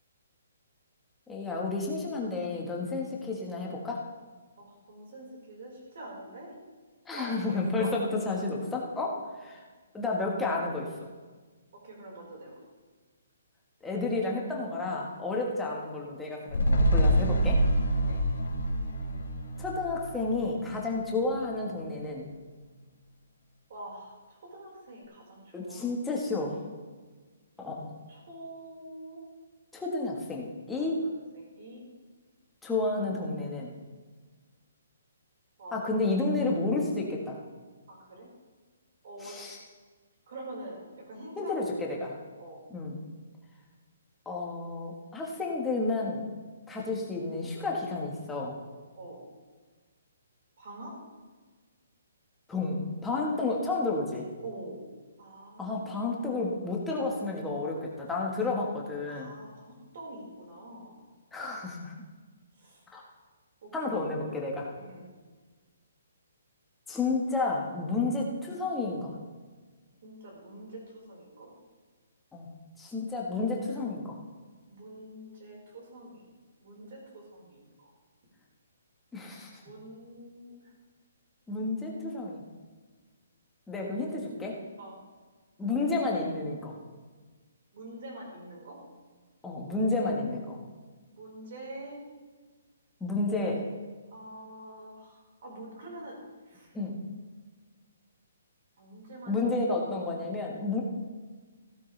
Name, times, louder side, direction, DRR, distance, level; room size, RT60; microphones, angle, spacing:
voice 1, 1.3-4.0 7.1-9.1 9.4-9.6 9.9-10.9 13.8-17.6 19.6-22.3 25.5-26.6 27.6-27.9 29.7-30.9 32.6-33.7 35.7-37.4 39.2-39.6 41.4-42.1 42.7-43.0 44.2-46.2 46.7-48.6 52.5-54.3 55.6-59.4 61.3-61.9 62.9-63.0 63.7-64.7 66.9-69.1 72.3-72.5 72.8-74.1 79.1-79.5 81.5-82.4 83.7-84.6 85.6-86.7 89.4-90.6 93.0-93.7 96.7-97.0 99.3-100.8, left 3 dB, 5° left, -2 dB, 1.3 m, -31 dB
voice 2, 4.6-6.5 7.1-7.9 8.5-8.6 11.8-12.6 15.3-15.4 18.1-18.2 23.7-25.8 28.1-29.2 30.8-31.9 35.6-35.7 37.9-38.3 39.0-39.4 40.3-41.6 42.4-42.6 48.9-49.2 50.6-50.9 54.4-54.8 55.2-56.1 59.1-61.0 62.6-62.8 63.6-64.0 64.8-65.0 70.0-70.8 71.1-71.5 74.7-76.3 76.6-77.9 79.6-80.7 84.8-84.9 87.7-88.8 91.2-92.0 94.1-96.2 96.5-96.7 98.8-99.4 99.7-99.8, right 1 dB, 45° right, -2 dB, 4.5 m, -45 dB
sound 1, 16.5-21.0 21.3-21.4, equal, 85° left, 2.4 m, -26 dB
15.0 x 13.0 x 3.3 m, 1.4 s
hypercardioid pair, 175°, 0 cm